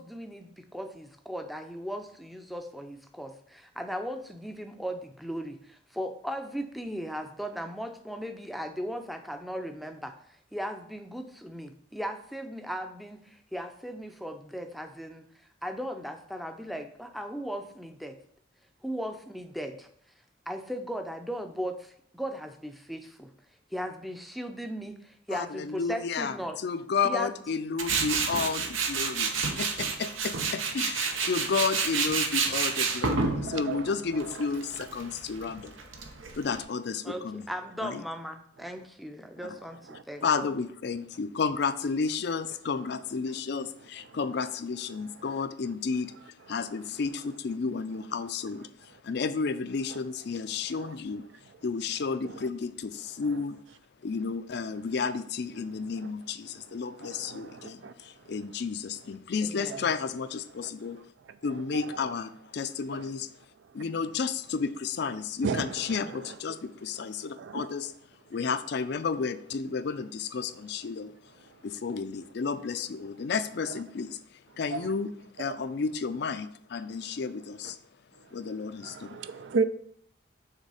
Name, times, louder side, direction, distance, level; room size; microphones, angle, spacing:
voice 1, 0.0-15.2 15.6-18.2 18.8-19.9 20.5-23.3 23.7-26.6 27.0-27.3 37.0-37.2 37.5-40.5 59.4-59.8, equal, ahead, 0.5 m, -37 dB
voice 2, 25.3-35.8 36.4-37.5 37.8-38.0 40.2-51.2 51.6-53.6 54.0-61.0 61.4-63.3 63.7-67.9 68.3-75.1 75.4-77.8 78.3-79.2, left 5 dB, 55° left, 0.4 m, -32 dB
Tools, 27.8-36.6, right 5 dB, 85° right, 0.9 m, -30 dB
voice 3, 33.3-33.8 39.9-40.0 45.3-45.4 49.9-50.0 50.7-50.9 57.0-57.9 59.7-59.8 61.7-61.8 63.0-63.1 65.4-66.1 67.4-67.7 74.7-74.9 78.8-79.6, right 4 dB, 65° right, 0.4 m, -33 dB
6.6 x 3.8 x 4.8 m
head